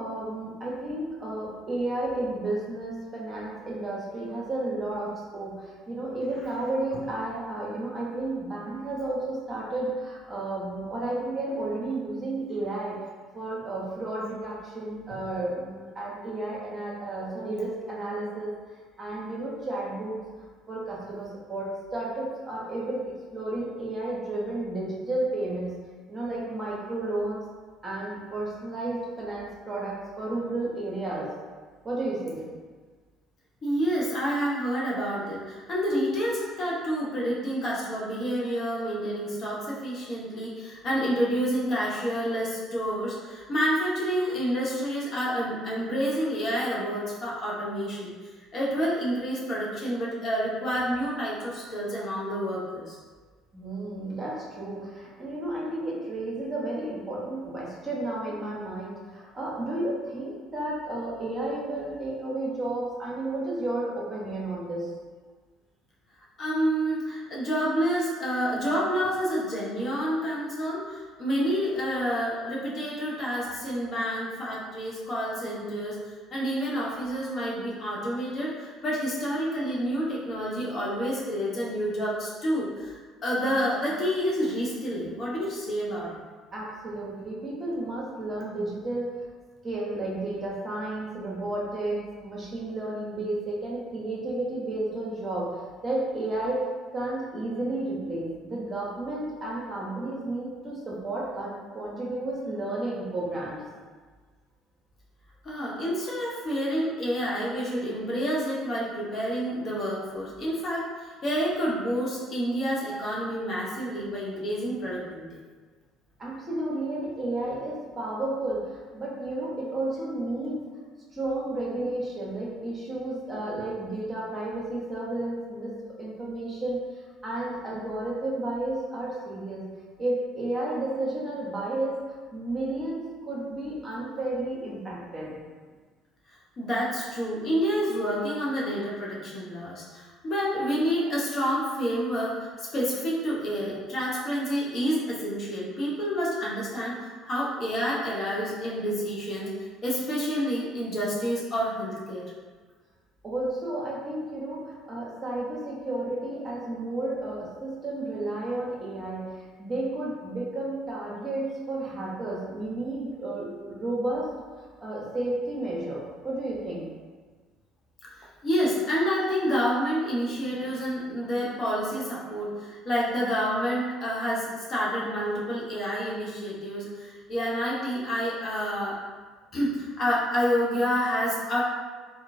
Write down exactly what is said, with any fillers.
Um, I think uh, A I in business, finance, industry has a lot of scope. You know, even nowadays, I, uh, you know, I think bank has also started, um, or I think they're already using A I for uh, fraud detection, uh, mm, and A I, anal- uh, sorry, risk analysis, and you know, chatbots for customer support. Startups are even exploring A I-driven digital payments. You know, like microloans and personalized finance products for rural areas. What do you say? Yes, I have heard about it. And the retail sector too, predicting customer behavior, maintaining stocks efficiently, and introducing cashierless stores. Manufacturing industries are em- embracing A I robots for automation. It will increase production but uh, require new types of skills among the workers. Hmm, that's true. And you know, I think it raises a very important question now in my mind. Uh, do you think that uh, A I will take away jobs? I mean, what is your opinion on this? Um, jobless, uh, job loss is a genuine concern. Many uh, repetitive tasks in bank, factories, call centers, and even offices might be automated. But historically, new technology always creates a new jobs too. Uh, the the key is reskilling. What do you say about it? Absolutely. People must learn digital skill like data science, robotics, machine learning basic, and a creativity based on job that A I can't easily replace. The government and companies need to support con- continuous learning programs. Uh, instead of fearing A I, we should embrace it while preparing the workforce. In fact, A I could boost India's economy massively by increasing productivity. Absolutely, and A I is powerful, but you know it also needs strong regulation, like issues uh, like data privacy, surveillance, misinformation, and algorithm bias are serious. If A I decision are biased, millions could be unfairly impacted. That's true. India is working on the data protection laws. But we need a strong framework specific to A I. Transparency is essential. People must understand how A I arrives in decisions, especially in justice or healthcare. Also, I think you know uh, cyber security, as more uh, system rely on AI, they could become targets for hackers. We need uh, robust uh, safety measure. What do you think? Yes, and I think government initiatives and their policy support, like the government uh, has started multiple A I initiatives. N I T I uh, uh, Ayodhya has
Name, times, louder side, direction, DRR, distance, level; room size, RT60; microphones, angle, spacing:
voice 1, 0.0-13.0 13.3-18.5 19.0-20.2 20.7-25.7 26.1-27.4 27.8-31.3 31.8-32.4 53.5-64.9 86.5-89.1 89.6-95.5 95.8-103.6 116.2-120.6 121.1-125.7 126.0-126.8 127.2-129.6 130.0-132.0 132.3-135.3 153.2-164.3 164.8-166.9, right 2 dB, 25° right, -5 dB, 1.1 m, -32 dB
voice 2, 33.6-48.1 48.5-53.0 66.4-76.0 76.3-86.1 105.4-115.3 136.6-149.5 149.8-152.3 168.0-179.0 179.5-181.6, equal, 40° left, -5 dB, 0.9 m, -28 dB
3.8 x 2.9 x 2.6 m, 1.4 s
figure-of-eight pair, 55°, 0 cm